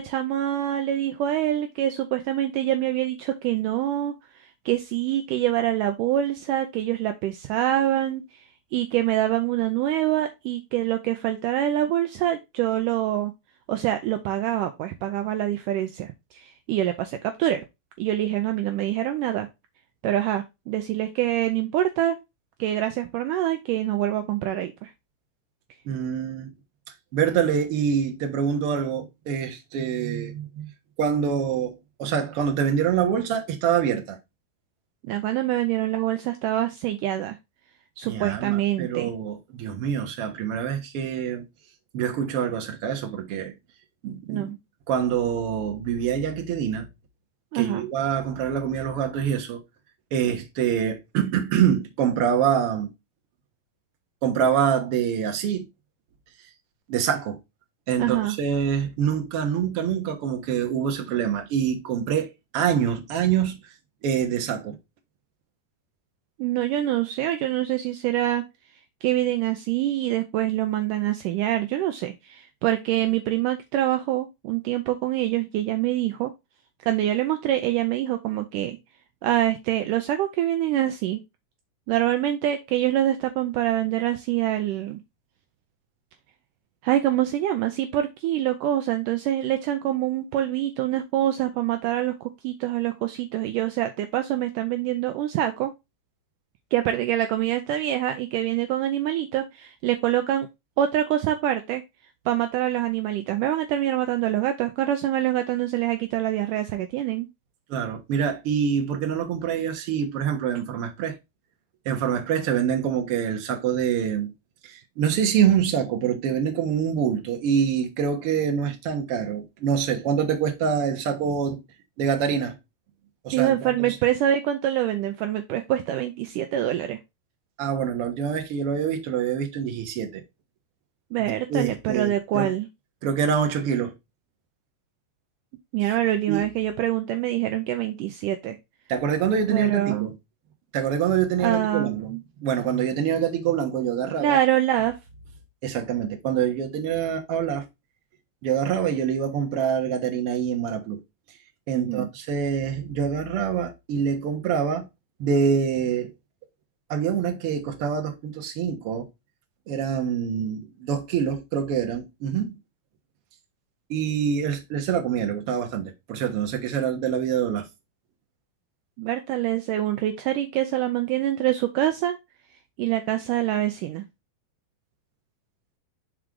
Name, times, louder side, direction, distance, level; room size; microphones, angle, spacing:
voice 1, 0.0-4.2 4.7-8.2 8.7-13.3 13.7-17.6 18.0-19.5 20.0-22.2 22.6-24.9 35.1-37.4 38.0-39.1 44.3-44.6 47.5-47.9 58.0-58.4 66.4-68.4 69.0-76.3 76.8-78.8 79.2-81.2 81.9-85.0 86.8-95.7 96.7-100.5 100.8-101.8 102.3-107.3 123.3-127.0 131.1-132.7 135.7-138.6 139.5-140.1 141.4-142.2 144.2-144.9 151.8-152.1 169.0-172.2 172.8-174.0, right 13 dB, 80° right, 2.1 m, -25 dB
voice 2, 25.9-26.5 27.1-30.7 31.0-34.2 38.1-41.5 41.9-43.5 44.0-44.5 44.9-46.9 47.5-49.6 50.1-52.9 54.2-55.7 56.9-57.4 57.9-63.6 64.0-64.8 107.7-111.2 111.9-114.3 114.6-121.6 122.0-122.6 123.2-124.0 127.6-130.2 131.2-132.5 133.0-133.9 135.8-135.9 136.3-136.5 138.9-140.1 140.7-142.1 142.4-144.4 145.6-147.7 148.4-151.0 151.7-154.9 155.2-156.1 156.9-159.1 159.7-162.5 163.9-167.7, right 8 dB, 55° right, 1.8 m, -25 dB
6.2 x 4.6 x 3.7 m
omnidirectional pair, 4.0 m